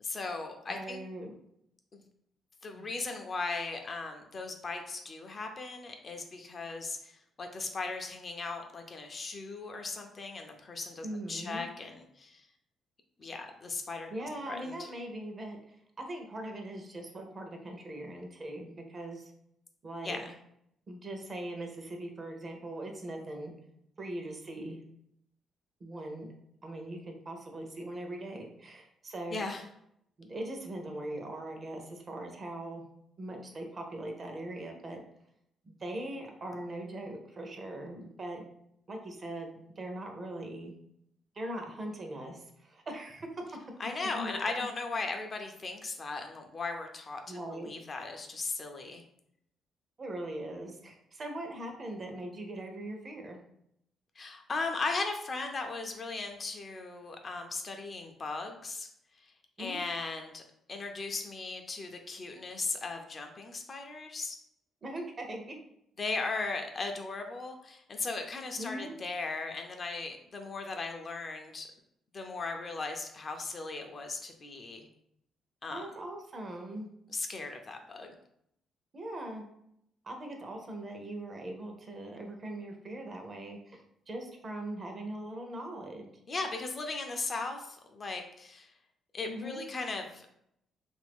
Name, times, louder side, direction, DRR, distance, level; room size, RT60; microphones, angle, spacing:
voice 1, 0.0-1.0 1.9-2.0 2.6-12.4 13.2-14.1 14.5-14.9 20.0-20.3 29.3-29.6 43.8-49.0 54.2-58.9 59.6-60.4 60.7-64.4 66.0-71.7 72.1-74.9 75.6-75.9 77.1-78.1 86.3-88.7 89.1-90.3, left 3 dB, 40° left, 4 dB, 0.5 m, -37 dB
voice 2, 0.7-1.3 2.7-2.9 11.0-11.6 14.1-15.6 16.0-19.3 19.8-20.2 20.9-23.5 24.0-24.8 25.8-26.3 26.6-29.5 30.2-32.8 33.2-35.0 35.6-38.5 38.9-40.7 41.3-43.3 44.1-44.7 47.3-47.7 50.0-53.4 59.6-59.8 64.8-65.6 68.6-69.0 75.7-76.9 78.9-79.4 80.0-86.1 89.2-89.6, right 1 dB, 40° right, 3 dB, 0.7 m, -40 dB
2.7 x 2.6 x 3.5 m, 0.74 s
cardioid pair, 90°, 0 cm